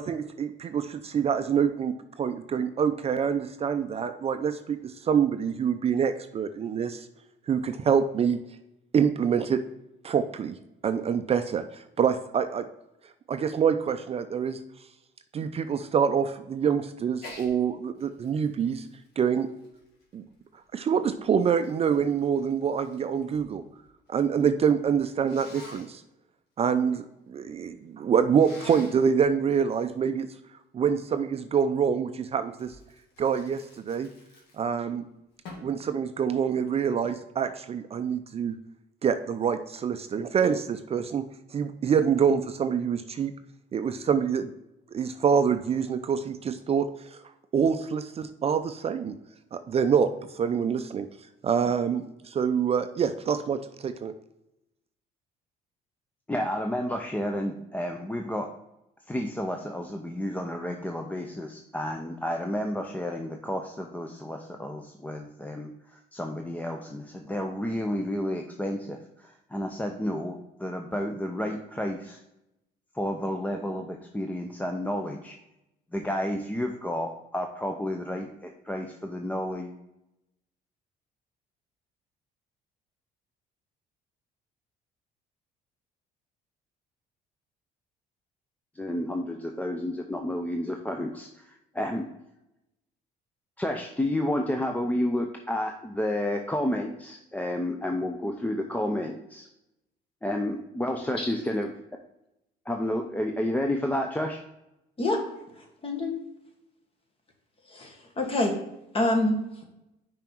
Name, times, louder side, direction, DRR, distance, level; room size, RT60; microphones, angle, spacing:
voice 1, 0.0-7.1 7.5-8.4 8.9-9.6 10.0-10.5 10.8-12.7 13.3-14.6 15.3-18.9 19.2-19.5 20.1-20.2 20.7-23.6 24.1-26.0 26.6-30.3 30.7-32.8 33.2-34.1 34.6-35.1 35.6-38.5 39.0-41.2 41.5-43.3 43.7-44.5 44.9-47.2 47.5-49.2 49.5-50.1 50.3-51.1 51.4-54.1, right 7 dB, 35° right, 9 dB, 0.5 m, -26 dB
Sneeze, 17.2-17.5 18.0-20.3 21.0-23.5 23.8-24.4 25.3-25.9 28.3-29.1 32.6-34.9 35.4-35.8, left 2 dB, 80° left, 2.0 m, -47 dB
voice 2, 56.3-58.5 59.1-72.2 72.9-75.4 75.9-79.7 88.8-92.1 93.6-99.5 100.2-101.7 102.7-104.4, left 1 dB, 10° left, 3 dB, 0.6 m, -31 dB
voice 3, 105.6-106.1 107.7-108.5 108.9-109.4, left 1 dB, 35° left, 3 dB, 1.6 m, -26 dB
5.7 x 5.1 x 4.4 m, 0.88 s
cardioid pair, 110°, 17 cm